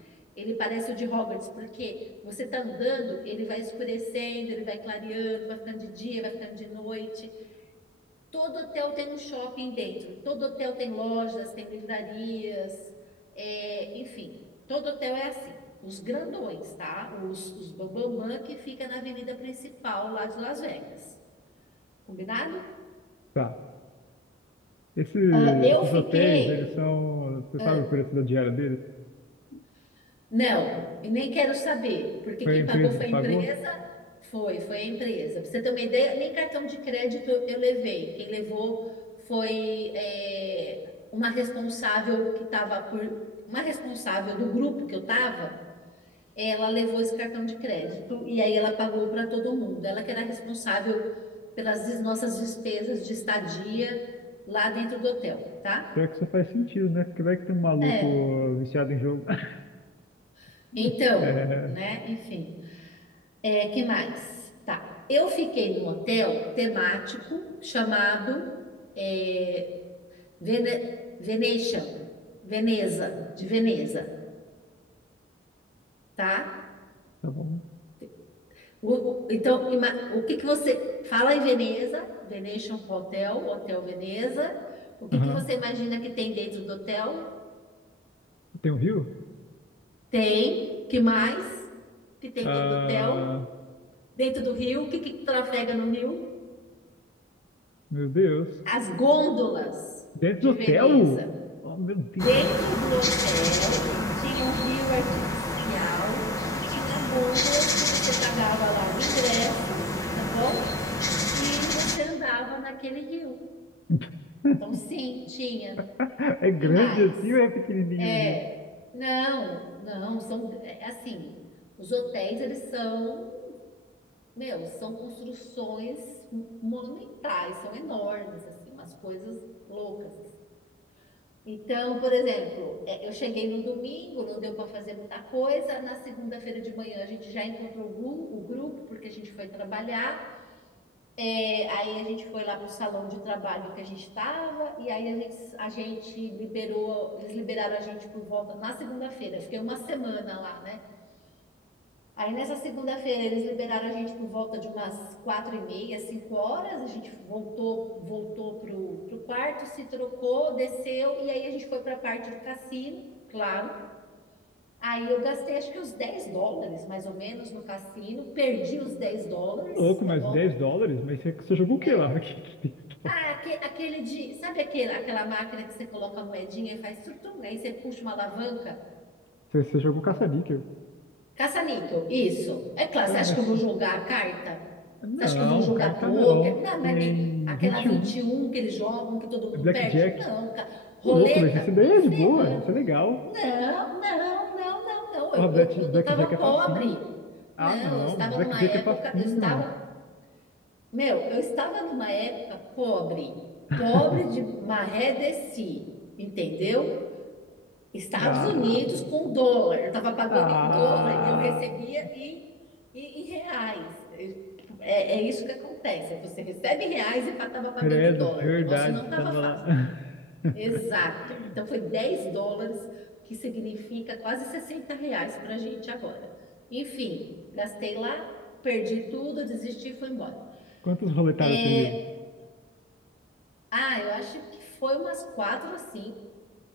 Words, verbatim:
Ele parece o de Hogwarts, porque você tá andando, ele vai escurecendo, ele vai clareando, vai ficando de dia, vai ficando de noite. Todo hotel tem um shopping dentro, todo hotel tem lojas, tem livrarias, é, enfim, todo hotel é assim. Os grandões, tá? Os, os bambamã que fica na avenida principal lá de Las Vegas. Combinado? Tá. Esse, uh, eu esses hotéis, fiquei... eles são... Você sabe uh, o preço da diária deles? Não, e nem quero saber, porque foi quem pagou foi a empresa. Pagou? Foi, foi a empresa. Pra você ter uma ideia, nem cartão de crédito eu levei. Quem levou foi é, uma responsável que estava por... Uma responsável do grupo que eu estava, ela levou esse cartão de crédito e aí ela pagou para todo mundo. Ela que era responsável pelas nossas despesas de estadia lá dentro do hotel, tá? Pior que isso faz sentido, né? Porque vai que tem um maluco é. viciado em jogo. Então, é. né? Enfim. É, que mais? Tá. Eu fiquei num hotel temático chamado é, Vene Venetian, Veneza, de Veneza. Tá? Tá bom. O, o, então, o que que você... Fala em Veneza, Venetian Hotel, Hotel Veneza. O que, uhum. que você imagina que tem dentro do hotel? Tem um rio? Tem. Que mais? Que tem dentro uh... do hotel? Dentro do rio, o que que trafega no rio? Meu Deus. As gôndolas. Dentro do hotel? Oh, meu Deus. Dentro do hotel tinha um rio artificial, tinha gôndolas que você pagava lá no ingresso, tá bom? E você andava naquele rio. Então sim, tinha. É grande Mas, assim ou é pequenininho? É, não, não, são assim, os hotéis eles são, meu, são construções monumentais, são enormes, assim, umas coisas loucas. Então, por exemplo, eu cheguei no domingo, não deu para fazer muita coisa, na segunda-feira de manhã a gente já encontrou o grupo, porque a gente foi trabalhar. É, aí a gente foi lá pro salão de trabalho que a gente estava e aí a gente, a gente liberou, eles liberaram a gente por volta na segunda-feira, fiquei uma semana lá, né? Aí nessa segunda-feira eles liberaram a gente por volta de umas quatro e meia, cinco horas, a gente voltou, voltou pro, pro quarto, se trocou, desceu e aí a gente foi para a parte do cassino, claro. Aí eu gastei acho que uns dez dólares, mais ou menos, no cassino. Perdi os dez dólares. Louco, mas tá dez dólares? Mas você, você jogou o que lá? Ah, aquele, aquele de... Sabe aquele, aquela máquina que você coloca a moedinha e faz tudo, aí você puxa uma alavanca? Você, você jogou caça-níquel. Caça-níquel, isso. É claro, você acha que eu vou jogar a carta? Não, você acha que eu vou jogar poker? Não, mas nem aquela vinte e um que eles jogam, que todo mundo perde. Jack. Não, cara. Roleta. Louco, mas isso daí é de boa, isso é legal. Não, não. Eu, oh, eu, eu, eu tava pobre. Ah, não, não, eu estava Black numa Jack época. É eu estava, meu, eu estava numa época pobre. Pobre de maré de si. Entendeu? Estados ah. Unidos com dólar. Eu estava pagando ah. em dólar e eu recebia em, em, em reais. É, é isso que acontece. Você recebe em reais e estava pagando em dólar. Verdade, não estava fácil. Exato. Então foi dez dólares. Que significa quase sessenta reais pra gente agora. Enfim, gastei lá, perdi tudo, desisti e fui embora. Quantos roletados é... você viu? Ah, eu acho que foi umas quatro ou cinco.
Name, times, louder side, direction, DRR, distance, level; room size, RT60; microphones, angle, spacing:
voice 1, 0.4-2.0 2.2-7.1 8.3-12.7 13.4-14.3 14.7-15.5 15.8-19.6 19.8-21.0 22.1-22.6 25.3-26.6 27.6-27.9 30.3-33.8 34.3-38.8 39.3-40.8 41.1-43.2 43.5-45.5 46.4-51.0 51.6-54.0 54.5-55.9 57.8-58.1 60.4-60.5 60.8-61.4 61.7-63.0 63.4-64.2 64.7-64.8 65.1-68.5 69.0-69.7 70.4-70.9 71.2-72.0 72.4-74.1 76.2-76.5 78.6-84.6 85.0-87.2 90.1-90.6 90.9-91.5 92.2-93.3 94.2-96.2 98.7-99.7 100.3-101.2 102.2-103.8 104.2-109.9 110.2-110.6 111.3-113.4 114.6-115.8 116.6-117.1 118.0-118.5 118.9-121.4 121.8-123.5 124.4-126.0 126.3-129.4 129.7-130.1 131.5-140.2 141.2-150.8 152.2-155.0 155.2-163.0 163.3-163.7 164.8-169.8 170.1-170.4 171.8-172.0 173.0-178.8 181.4-184.6 185.2-187.2 187.5-192.6 193.2-197.0 197.6-198.8 199.1-199.7 200.9-203.3 203.8-205.8 206.2-206.9 207.9-212.4 212.9-214.3 214.8-219.4 220.5-222.8 223.3-226.2 226.7-228.3 228.6-230.4 231.4-231.9 233.7-236.1, left 1 dB, 45° left, 2 dB, 3.8 m, -29 dB
voice 2, 25.0-28.8 29.5-29.6 32.5-33.5 56.0-59.6 60.8-60.9 61.2-61.8 77.2-77.6 85.1-85.4 88.6-89.1 92.4-93.4 97.9-98.5 100.1-101.2 101.6-102.5 103.9-104.1 113.9-114.1 114.4-114.8 115.8-118.4 169.7-172.7 179.5-180.6 183.1-183.6 185.0-186.6 186.8-188.1 189.5-190.1 191.0-193.2 195.3-197.0 197.6-199.6 203.7-204.0 208.2-208.8 210.3-211.7 217.8-220.2 220.4-220.6 221.4-221.5 230.8-231.9, left 2 dB, 75° left, 10 dB, 0.8 m, -25 dB
sound 1, 102.2-112.0, left 1 dB, 20° left, 1.8 m, -28 dB
28.5 x 21.0 x 6.9 m, 1.5 s
head